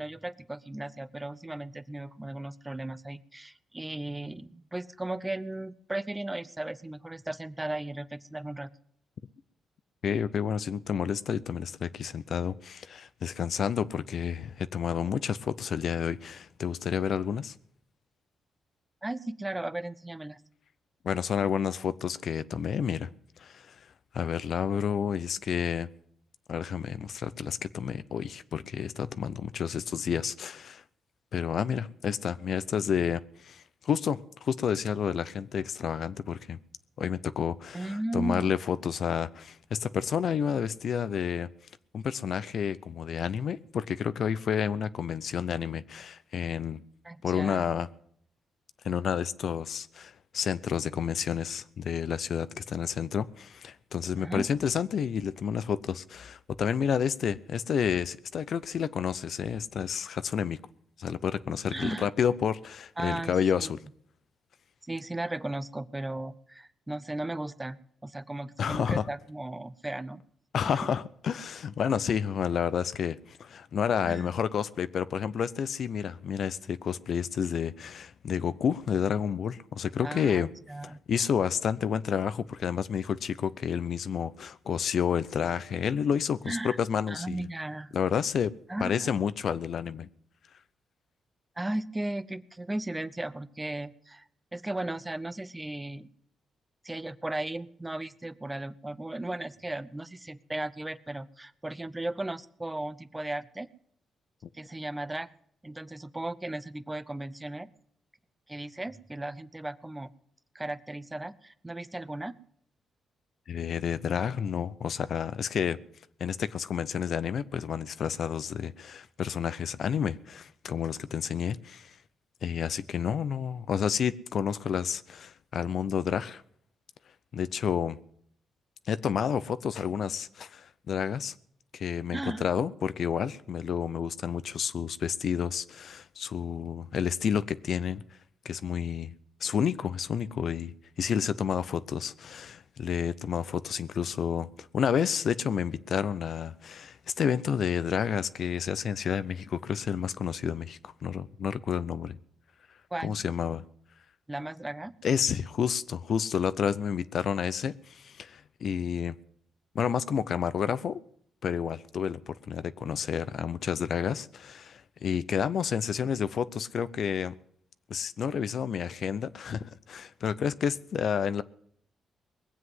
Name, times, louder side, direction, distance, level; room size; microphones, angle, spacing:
voice 1, 0.0-8.7 19.0-20.4 37.7-38.5 47.0-47.7 54.2-54.5 61.7-62.1 63.0-63.7 64.8-70.2 70.7-70.9 74.0-74.3 80.0-81.0 86.4-86.8 87.1-87.9 88.7-89.1 91.6-94.2 94.5-96.1 96.8-103.7 104.5-105.3 105.6-107.7 108.5-110.1 110.5-112.4 132.1-132.4 152.9-153.1 154.3-154.9, right 1 dB, 15° right, 0.7 m, -36 dB
voice 2, 10.0-17.5 21.0-23.1 23.4-23.8 24.1-25.9 26.5-30.8 31.3-36.6 37.0-41.5 41.9-46.8 47.2-47.9 48.8-60.6 61.0-63.8 68.6-69.1 70.5-80.5 80.8-87.5 87.9-88.5 88.8-90.1 113.5-115.8 116.2-121.9 122.4-126.4 127.3-128.0 128.9-131.3 131.7-138.0 138.4-139.1 139.4-152.2 153.0-153.6 155.0-159.2 159.7-161.0 161.4-167.3 167.9-171.4, left 7 dB, 65° left, 0.6 m, -30 dB
20.0 x 7.6 x 7.9 m
cardioid pair, 75°, 0 cm